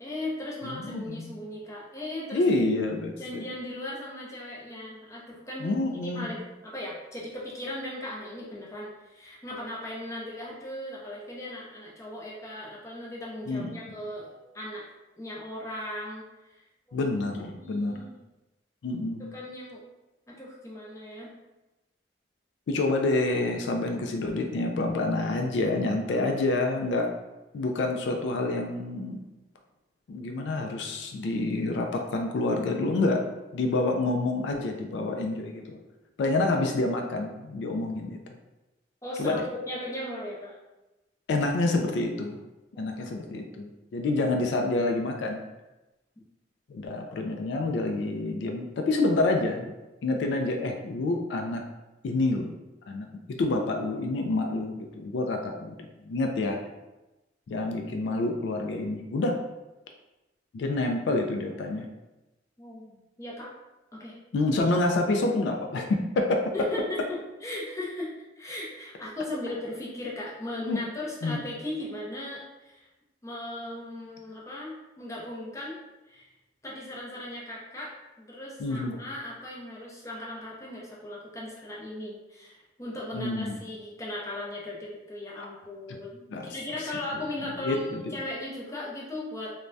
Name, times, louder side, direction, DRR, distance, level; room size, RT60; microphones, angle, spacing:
voice 1, 0.0-2.6 3.2-5.7 6.0-14.8 15.2-16.2 16.9-17.0 17.5-18.2 19.3-19.8 20.3-21.3 39.0-40.5 42.7-42.9 62.6-63.5 63.9-64.2 66.5-72.9 73.2-75.8 76.1-76.3 76.6-89.5, left 1 dB, 15° left, -4 dB, 0.5 m, -37 dB
voice 2, 0.6-1.3 2.3-3.4 5.6-6.3 13.5-13.7 16.9-18.1 18.8-19.2 22.7-27.1 27.5-29.2 30.1-33.2 33.5-35.8 36.2-38.2 39.2-39.4 41.3-42.4 42.8-45.4 46.7-49.7 50.0-51.7 52.0-52.5 52.9-55.8 56.0-56.6 57.5-59.4 60.5-61.8 64.3-66.4 70.7-70.8 71.2-71.4 78.6-79.0 83.1-83.6 85.4-85.5 85.9-86.0 86.3-86.6 87.6-88.0, left 2 dB, 75° left, 3 dB, 0.3 m, -28 dB
3.2 x 2.1 x 2.5 m, 1.0 s
head